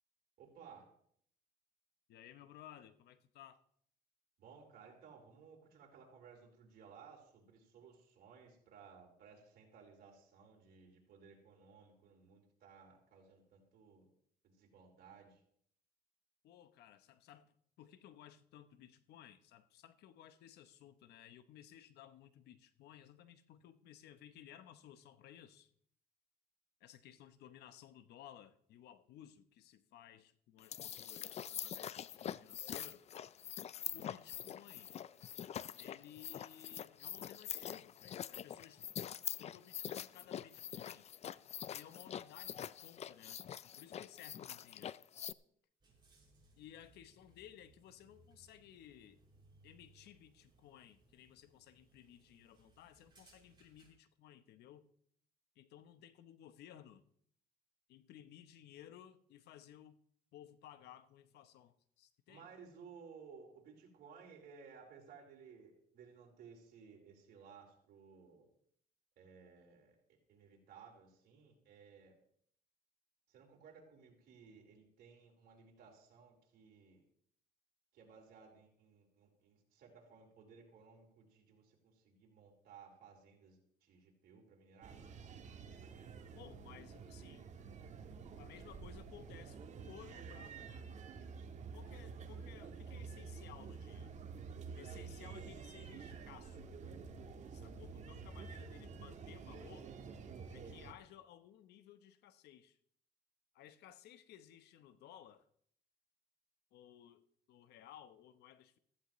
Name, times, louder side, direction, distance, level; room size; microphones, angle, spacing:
voice 1, 0.4-0.9 4.4-14.1 14.4-15.4 62.3-68.5 69.2-72.1 73.3-77.0 77.9-85.0, right 6 dB, 65° right, 4.4 m, -59 dB
voice 2, 2.1-3.6 16.4-25.7 26.8-33.0 33.9-34.9 35.8-38.8 39.4-41.1 41.7-43.4 43.8-45.0 46.6-49.2 49.6-54.9 55.6-57.0 57.9-60.0 60.3-62.5 86.3-87.5 88.4-90.9 91.7-94.1 94.7-96.6 97.5-99.9 100.5-102.8 103.5-105.5 106.7-108.8, left 11 dB, 75° left, 0.9 m, -58 dB
sound 1, 30.6-45.3, left 9 dB, 40° left, 0.4 m, -45 dB
sound 2, 45.8-53.9, right 3 dB, 25° right, 5.8 m, -68 dB
sound 3, 84.8-100.9, right 5 dB, 45° right, 1.5 m, -49 dB
15.0 x 14.5 x 3.1 m
cardioid pair, 110°, 17 cm